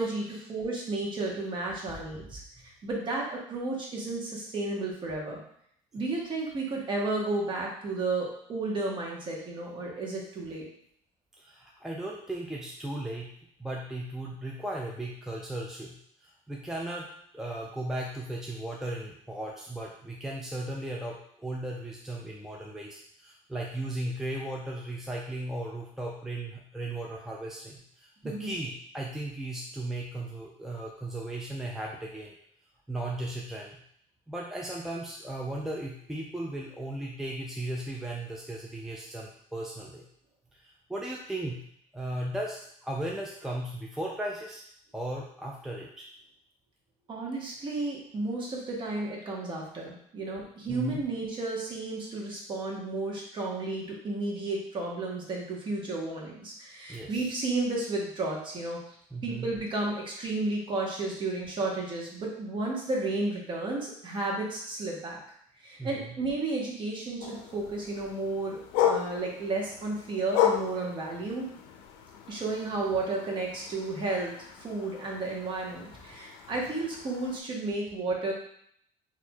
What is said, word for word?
to force nature to match our needs. But that approach isn't sustainable forever. Do you think we could ever go back to the older mindset, you know, or is it too late? I don't think it's too late, but it would require a big cultural shift. We cannot uh, go back to fetching water in pots, but we can certainly adopt older wisdom in modern ways, like using grey water recycling or rooftop rain, rainwater harvesting. The Mhm. key, I think, is to make conser- uh, conservation a habit again, not just a trend. But I sometimes uh, wonder if people will only take it seriously when the scarcity hits them personally. What do you think? Uh, does awareness comes before crisis or after it? Honestly, most of the time it comes after. You know, human Mhm. nature seems to respond more strongly to immediate problems than to future warnings. We've Yes. seen this with droughts, you know. People Mhm. become extremely cautious during shortages, but once the rain returns, habits slip back. And Mhm. maybe education should focus, you know, more, uh, like less on fear and more on value, showing how water connects to health, food, and the environment. I feel schools should make water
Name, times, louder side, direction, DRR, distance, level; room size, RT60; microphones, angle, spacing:
voice 1, 0.0-2.4 2.8-5.4 5.9-10.6 28.2-28.6 47.1-58.8 59.2-65.2 65.6-71.5 72.3-74.3 74.6-78.3, right 2 dB, 35° right, -2 dB, 1.0 m, -32 dB
voice 2, 11.4-13.3 13.6-15.9 16.2-17.1 17.3-32.3 32.9-33.7 34.3-40.0 40.5-41.6 41.9-44.6 44.9-46.1 50.7-51.0 56.9-57.3 59.1-59.5 65.8-66.2, right 1 dB, 5° right, -3 dB, 0.4 m, -36 dB
sound 1, 67.2-77.4, left 9 dB, 85° left, 0.4 m, -34 dB
4.3 x 2.6 x 2.3 m, 0.67 s
cardioid pair, 130°, 14 cm